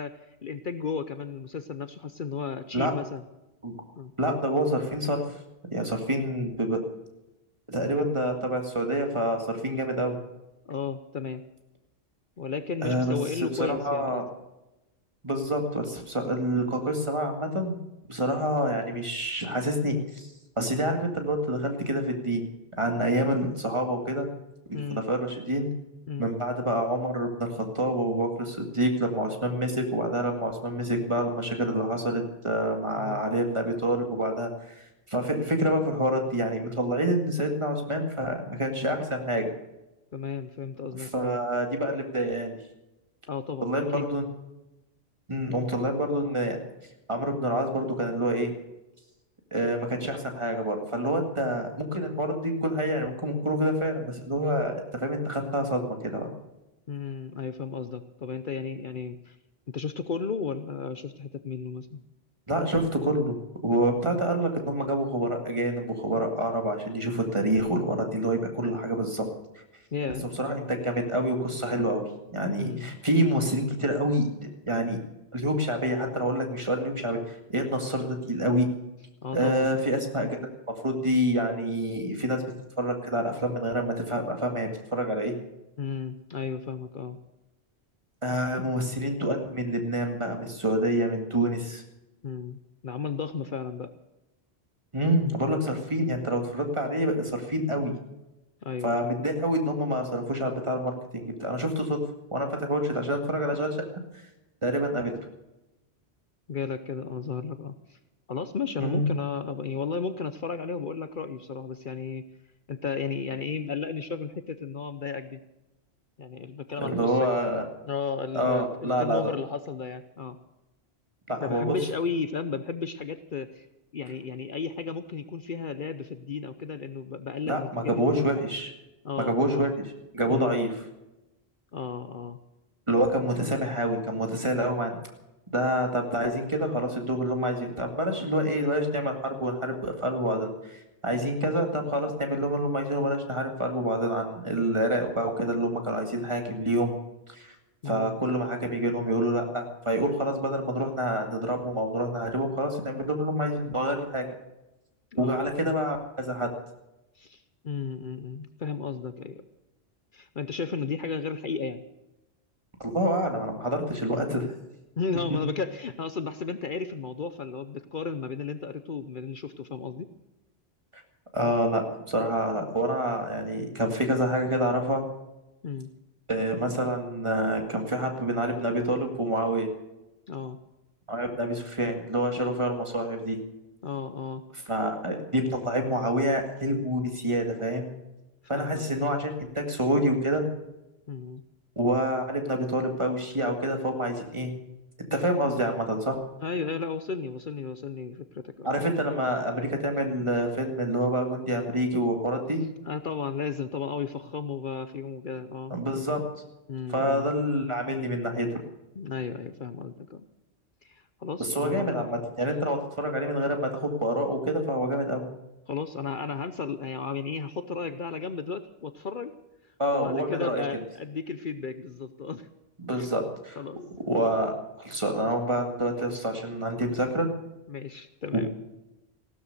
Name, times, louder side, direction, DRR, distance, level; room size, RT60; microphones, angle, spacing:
voice 1, 0.0-3.2 4.0-4.1 8.0-8.1 10.7-11.4 12.4-14.2 18.2-18.4 24.7-25.0 26.1-26.3 33.0-33.2 40.1-41.4 43.3-44.1 56.9-59.4 59.7-62.0 63.9-64.2 69.9-70.3 72.6-73.0 79.2-79.8 85.8-87.2 88.5-88.8 92.2-92.6 92.8-93.9 95.2-95.4 98.6-99.4 106.5-108.0 108.3-112.3 112.7-115.4 116.2-117.3 117.9-120.4 121.4-123.7 123.9-128.3 129.0-129.7 130.3-130.5 131.7-132.4 141.1-141.4 147.8-148.2 155.1-155.8 157.2-159.4 160.1-161.8 164.1-164.5 165.0-170.1 172.6-172.7 175.6-175.9 180.3-180.6 183.8-184.4 188.5-189.1 191.1-191.4 196.4-198.7 202.8-206.2 206.7-207.3 208.9-210.3 210.8-212.2 215.7-219.3 219.9-222.5 223.0-223.1 223.6-223.8 227.7-228.5, left 6 dB, 55° left, 11 dB, 0.9 m, -34 dB
voice 2, 4.2-5.2 5.7-6.8 7.7-10.2 12.8-13.2 13.5-14.3 15.2-17.8 18.1-20.3 20.6-22.4 22.8-24.3 24.7-25.7 26.2-39.5 40.9-42.6 43.6-44.2 45.3-46.6 47.1-48.5 49.5-56.3 62.5-69.3 70.4-74.3 74.7-75.0 75.3-78.7 79.3-80.4 80.8-82.4 82.8-85.3 88.2-91.8 94.9-97.9 98.8-102.0 102.3-103.8 104.6-105.2 108.8-109.1 116.8-117.7 118.3-119.3 121.3-121.8 127.5-128.7 129.2-129.7 130.1-130.8 132.9-135.0 135.5-146.9 147.3-147.5 147.8-154.3 155.2-156.5 162.8-164.5 170.9-171.0 171.3-175.0 176.3-179.7 181.1-183.4 184.7-187.9 188.5-190.5 191.8-194.5 195.1-196.2 198.6-202.6 205.7-206.3 206.9-208.6 211.4-215.2 219.8-220.8 222.8-223.6 224.0-227.3 228.3-228.5, right 1 dB, 30° right, 4 dB, 2.1 m, -27 dB
15.5 x 13.0 x 6.7 m, 0.96 s
omnidirectional pair, 1.1 m